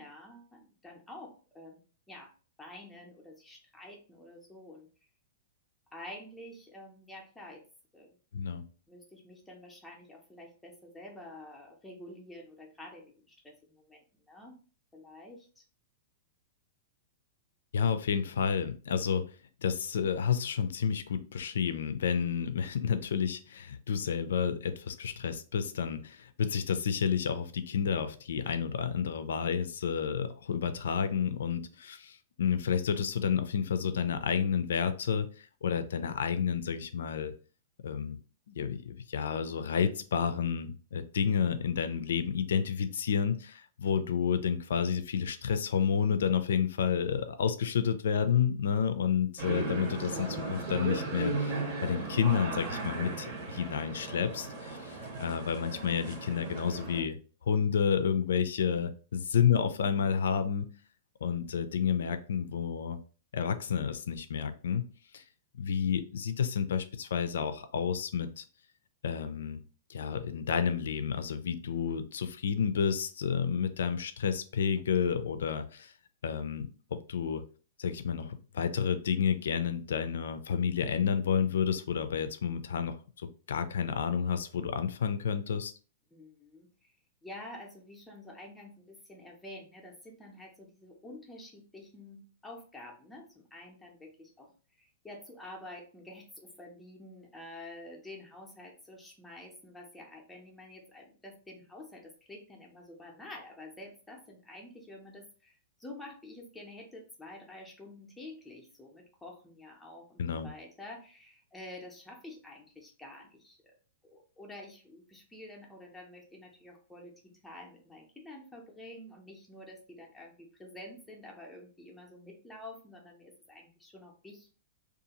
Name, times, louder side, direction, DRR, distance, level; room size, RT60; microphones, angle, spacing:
voice 1, 0.0-2.3 2.6-4.9 5.9-7.6 7.9-8.2 8.9-14.6 14.9-15.6 86.1-86.9 87.2-94.5 94.8-113.6 114.0-124.5, left 1 dB, 5° left, -1 dB, 0.6 m, -49 dB
voice 2, 8.3-8.6 17.7-19.2 19.6-37.3 37.8-38.2 38.5-57.2 57.5-60.7 61.2-63.0 63.3-64.9 65.1-65.2 65.6-68.4 69.0-69.6 69.9-75.9 76.2-77.4 77.8-83.0 83.5-85.7 110.2-110.5, left 7 dB, 90° left, 10 dB, 0.4 m, -30 dB
sound 1, 49.4-57.0, right 3 dB, 40° right, 0.8 m, -36 dB
2.7 x 2.4 x 2.8 m, 0.38 s
supercardioid pair, 160°, 0 cm